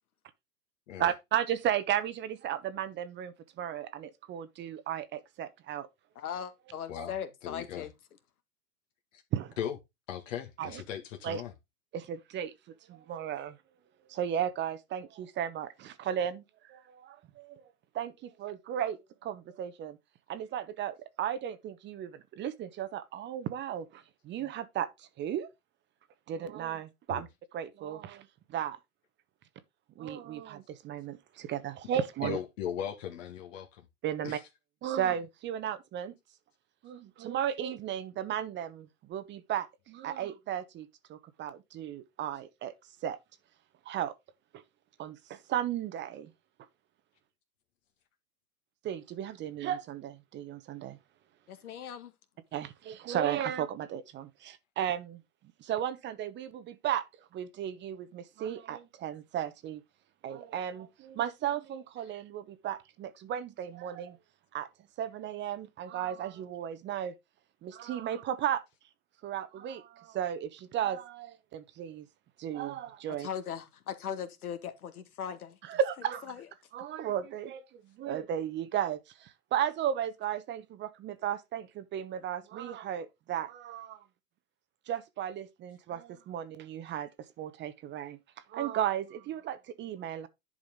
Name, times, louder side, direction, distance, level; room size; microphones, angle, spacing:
voice 1, 1.0-5.9 7.0-7.1 9.3-9.5 10.6-10.8 11.2-11.4 11.9-12.5 12.9-13.6 14.1-16.4 16.7-17.6 17.9-20.0 20.3-25.5 26.3-28.8 30.0-32.4 34.0-34.4 34.8-36.1 36.8-42.7 43.0-43.2 43.9-44.1 44.5-44.6 45.0-46.3 48.8-51.0 52.5-55.2 55.6-57.0 57.3-59.8 60.2-64.2 64.5-64.7 65.0-67.1 67.6-68.6 69.2-72.1 72.4-73.3 75.7-76.3 76.7-84.0 84.9-87.1 87.4-88.2 88.5-90.3, right 10 dB, 25° right, 0.9 m, -35 dB
voice 2, 6.2-7.9 51.5-52.1 73.1-75.8 76.3-76.5, left 8 dB, 75° left, 1.9 m, -39 dB
voice 3, 7.4-7.9 9.6-9.8 10.1-11.5 27.1-27.2 32.2-33.9 34.2-34.4, left 9 dB, 55° left, 1.9 m, -38 dB
11.0 x 5.1 x 3.6 m
hypercardioid pair, 115°, 44 cm